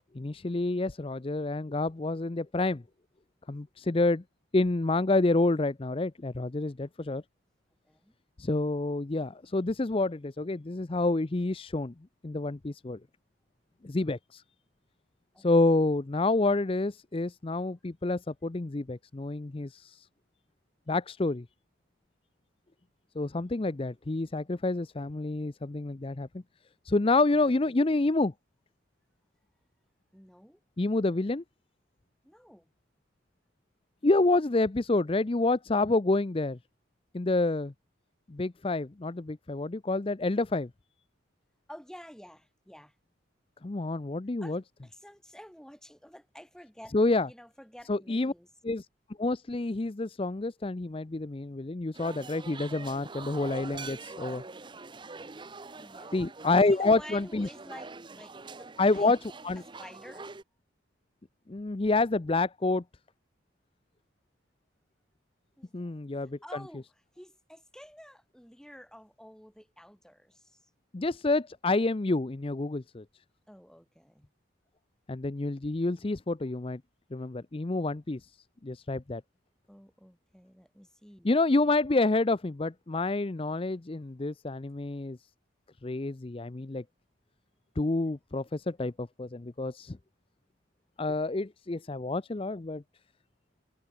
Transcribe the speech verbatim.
Initially, yes, Roger and Garp was in their prime, considered in manga they're old right now, right? Like Roger is dead for sure. So yeah, so this is what it is. Okay, this is how he is shown in the One Piece world. Zebex. So now what it is is now people are supporting Zebex, knowing his backstory. So something like that. He sacrificed his family. Something like that happened. So now you know, you know, you know, Emu, Emu the villain. You have watched the episode, right? You watched Sabo going there in the Big Five, not the Big Five. What do you call that? Elder Five. Oh yeah, yeah, yeah. Come on, what do you watch then? Sometimes I'm watching, but I forget. So yeah, you know, forget so Emo names. Is mostly he's the strongest and he might be the main villain. You saw that, right? He does a mark and the whole island gets over. See, I watch One Piece. Like, like I watch one. Spider. Mm, he has the black coat. Hmm, you're a bit oh, confused. He's, he's kind of leader of all the elders. Just search I M U in your Google search. Oh, okay. And then you'll you'll see his photo. You might remember Emu One Piece. Just type that. Oh, okay. Let me see. You know, you might be ahead of me, but my knowledge in this anime is crazy. I mean, like two professor type of person because uh, it's yes, I watch a lot, but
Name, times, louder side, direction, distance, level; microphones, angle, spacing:
voice 1, 0.1-2.8 3.5-4.2 4.5-7.2 8.4-11.9 12.2-13.0 13.8-14.4 15.4-20.1 20.9-21.4 23.2-26.3 26.8-28.3 30.8-31.4 34.0-36.6 37.1-37.7 38.3-40.7 43.6-44.6 46.9-47.3 47.9-48.3 48.6-48.9 49.2-54.4 56.1-57.5 58.8-59.2 59.4-59.6 61.5-62.8 65.7-66.4 70.9-73.0 75.1-76.8 77.1-78.3 78.6-79.2 81.2-85.2 85.8-86.8 87.8-90.0 91.0-92.8, left 2 dB, 25° left, 0.5 m, -28 dB
voice 2, 30.1-30.6 32.2-32.7 41.7-42.9 44.4-46.9 47.3-48.5 55.7-59.1 59.8-60.3 65.6-70.7 73.5-74.3 79.7-81.3, equal, 5° left, 3.2 m, -50 dB
sound 1, 51.9-60.4, right 4 dB, 25° right, 0.7 m, -44 dB
head